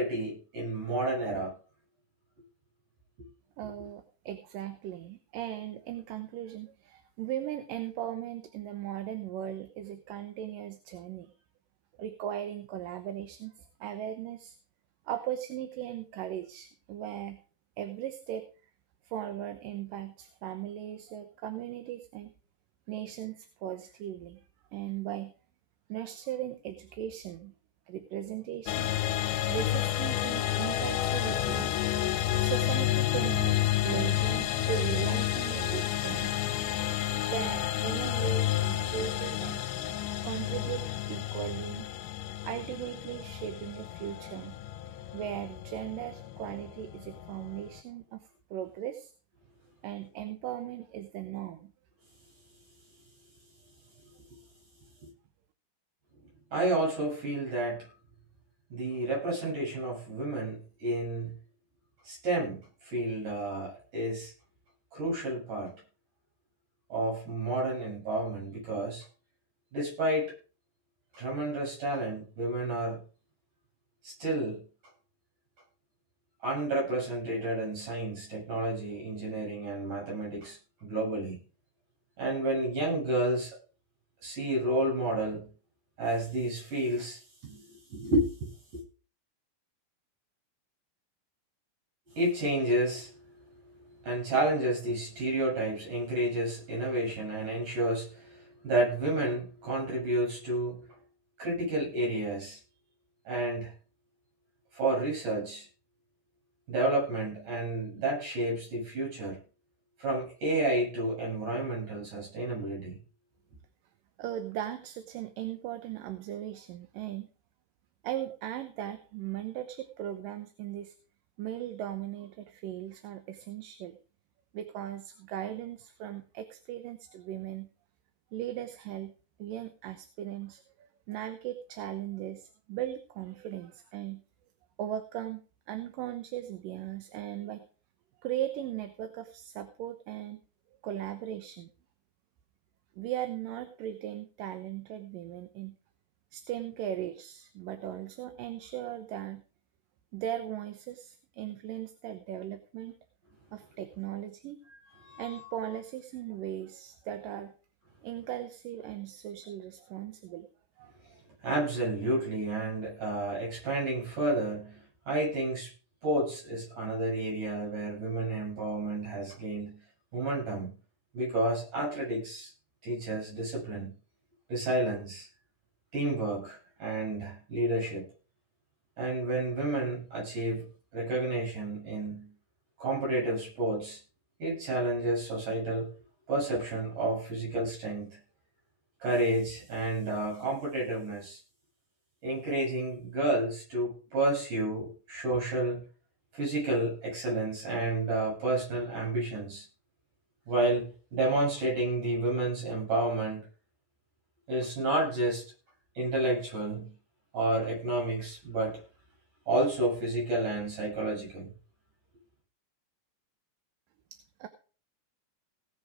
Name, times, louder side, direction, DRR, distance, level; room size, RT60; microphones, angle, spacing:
voice 1, 0.0-1.5 3.2-3.3 54.3-54.4 56.5-57.9 58.7-61.3 62.0-64.3 64.9-65.8 66.9-69.1 69.7-70.3 71.1-73.0 74.0-74.6 76.4-81.4 82.2-83.6 84.2-85.4 86.0-88.8 92.1-93.2 94.0-100.8 101.4-102.6 103.3-103.7 104.7-105.7 106.7-109.4 110.0-113.0 155.0-155.5 161.4-165.7 166.0-169.8 170.1-170.7 171.1-172.5 172.8-173.9 174.5-175.3 175.9-178.1 179.0-180.7 180.9-182.3 182.8-184.0 184.4-185.9 186.3-188.2 189.0-191.4 192.2-195.8 196.3-199.7 200.5-203.4 204.5-205.4 206.0-206.9 207.3-208.8 209.5-211.5, right 2 dB, 70° right, -3 dB, 9.4 m, -30 dB
voice 2, 3.6-11.3 12.0-14.6 15.1-17.4 17.8-18.5 19.0-22.3 22.9-24.4 24.7-25.3 25.9-27.5 27.9-28.9 29.5-36.3 37.1-39.6 40.2-41.9 42.4-44.6 45.1-49.1 49.8-51.7 114.2-117.3 118.0-120.9 121.4-124.0 124.5-127.7 128.3-129.1 129.4-134.2 134.8-137.7 138.2-140.4 140.8-141.7 143.0-145.8 146.3-149.4 150.1-152.9 153.5-154.6 155.2-157.5 158.0-160.5 160.8-160.9 214.1-214.5, right 11 dB, 85° right, 9 dB, 2.7 m, -38 dB
sound 1, 28.7-47.8, left 12 dB, 80° left, 2.3 m, -30 dB
18.0 x 6.9 x 5.0 m, 0.37 s
omnidirectional pair, 3.8 m